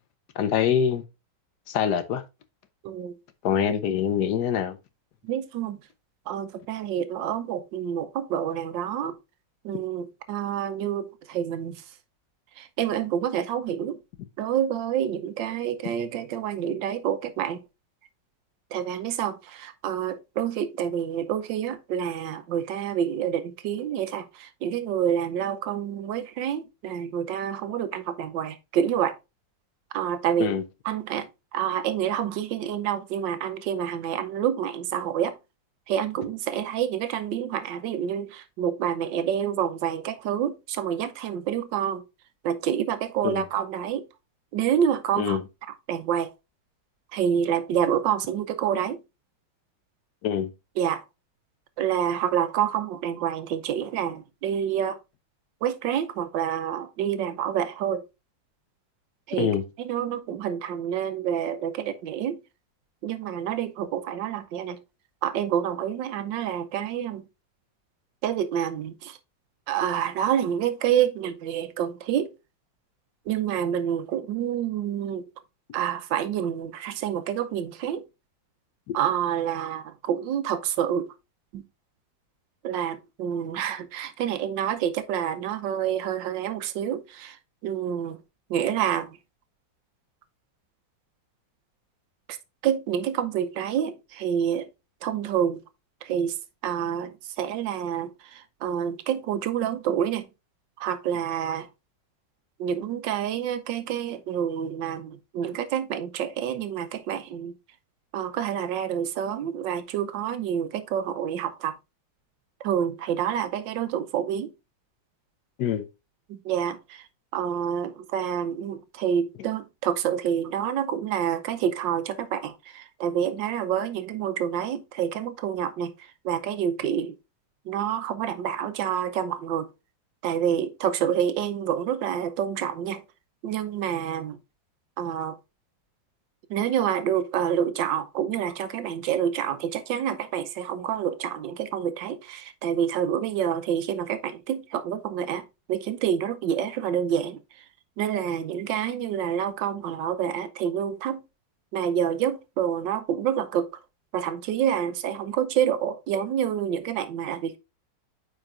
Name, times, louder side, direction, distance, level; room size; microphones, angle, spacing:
voice 1, 0.4-1.0 1.7-2.2 3.4-4.8 30.4-30.6 43.2-43.4 45.2-45.4 50.2-50.5 59.4-59.6 78.9-79.0 115.6-115.9, left 8 dB, 70° left, 1.2 m, -24 dB
voice 2, 2.8-3.2 5.2-5.8 6.3-9.1 9.6-11.8 12.6-14.0 14.4-17.6 18.7-29.1 29.9-30.5 30.8-35.4 35.9-42.0 42.4-44.0 44.5-45.4 45.9-46.3 47.1-49.0 50.8-51.0 51.8-55.0 55.6-58.1 59.3-59.5 59.8-62.4 63.0-64.8 65.2-67.2 68.2-69.2 69.7-72.3 73.3-75.3 75.7-78.0 78.9-81.1 81.5-81.6 82.6-87.4 87.6-88.2 88.5-89.1 92.6-94.7 95.0-95.6 96.0-100.3 100.8-101.7 102.6-107.5 108.1-111.7 112.6-114.5 116.3-117.1 117.3-127.1 127.7-129.7 130.2-133.0 133.4-134.4 135.0-135.4 136.5-145.4 145.7-147.4 148.0-151.2 151.7-153.7 154.1-157.6, right 9 dB, 75° right, 1.4 m, -28 dB
8.9 x 4.8 x 2.5 m
omnidirectional pair, 2.0 m